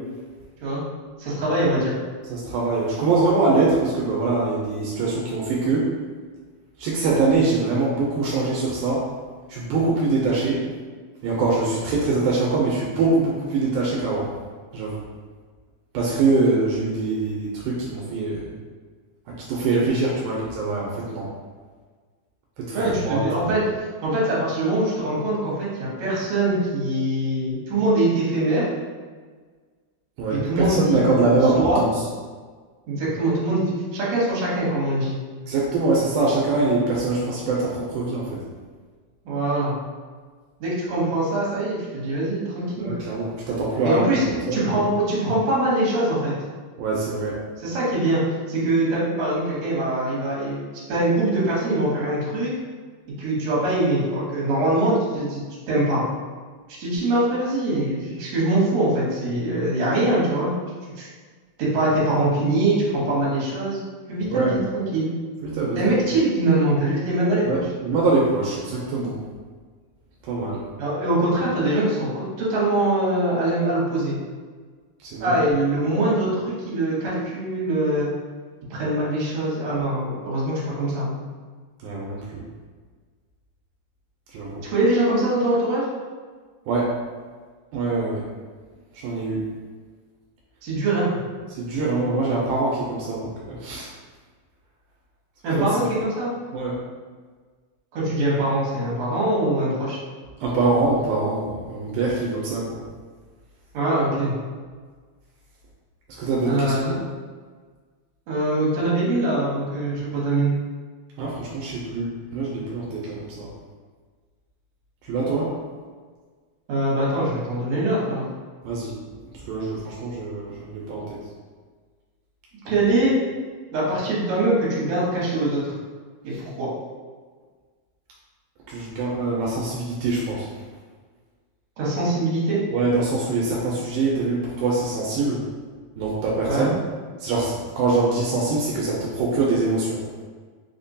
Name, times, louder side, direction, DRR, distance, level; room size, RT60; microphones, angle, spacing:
voice 1, 1.2-1.9 22.7-23.7 24.0-28.7 30.3-31.8 32.9-35.2 39.3-39.7 40.6-42.9 43.8-44.2 44.5-46.3 47.6-48.2 48.5-52.5 53.2-56.0 56.8-60.5 61.0-61.1 61.6-63.8 64.1-65.1 65.7-67.7 70.8-74.2 75.2-78.1 78.7-81.2 84.7-85.9 90.6-91.1 95.4-96.3 97.9-100.0 103.7-104.3 106.5-107.0 108.3-110.5 116.7-118.2 122.7-123.2 123.7-125.7 126.2-126.7 131.8-132.6 136.5-136.7, right 1 dB, 65° right, -6 dB, 2.1 m, -23 dB
voice 2, 2.3-5.9 6.8-9.1 9.5-10.6 11.2-14.3 14.7-15.0 15.9-18.5 19.3-21.3 22.6-23.3 30.2-31.9 35.5-38.4 42.8-44.1 44.5-44.7 46.8-47.4 64.3-64.5 65.4-65.8 67.5-69.2 70.2-70.6 75.0-75.4 81.8-82.4 84.3-84.6 86.7-87.0 87.7-88.2 88.9-89.5 91.5-93.9 95.6-95.7 96.5-96.8 100.4-102.8 106.2-107.0 111.2-113.5 115.0-115.5 118.6-118.9 119.3-121.2 126.3-126.4 128.7-130.5 132.7-135.4 136.0-136.8 137.2-140.0, right 3 dB, 85° right, -4 dB, 2.0 m, -23 dB
4.9 x 2.1 x 2.6 m, 1.5 s
omnidirectional pair, 3.5 m